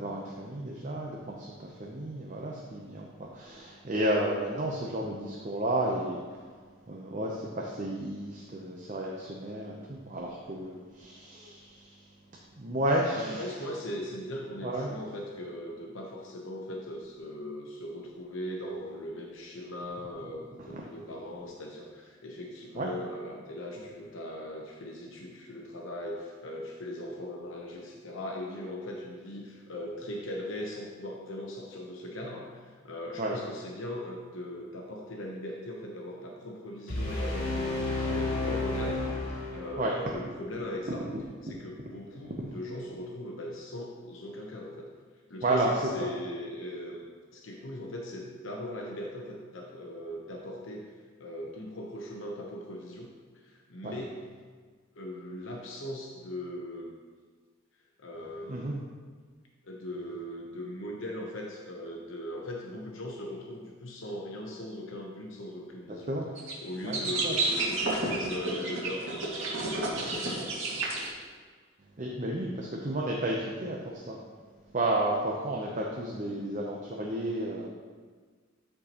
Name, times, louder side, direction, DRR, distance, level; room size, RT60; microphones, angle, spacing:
voice 1, 0.0-6.5 6.9-12.1 12.6-13.5 14.6-14.9 22.8-22.9 33.2-33.4 39.8-39.9 45.4-45.7 46.0-46.1 53.8-53.9 58.5-58.8 66.1-66.3 66.8-67.4 72.0-74.2 74.7-77.7, right 1 dB, 35° right, -2 dB, 0.6 m, -32 dB
voice 2, 13.0-39.0 39.5-41.1 41.4-44.9 45.3-47.0 47.3-50.9 51.2-54.2 54.9-57.0 58.0-58.7 59.6-66.2 66.6-70.5, left 1 dB, 75° left, -1 dB, 0.9 m, -39 dB
sound 1, 36.9-39.9, left 2 dB, 45° left, 2.4 m, -31 dB
sound 2, 66.4-66.5 66.9-71.1, right 2 dB, 75° right, 2.0 m, -31 dB
13.0 x 4.5 x 2.9 m, 1.5 s
head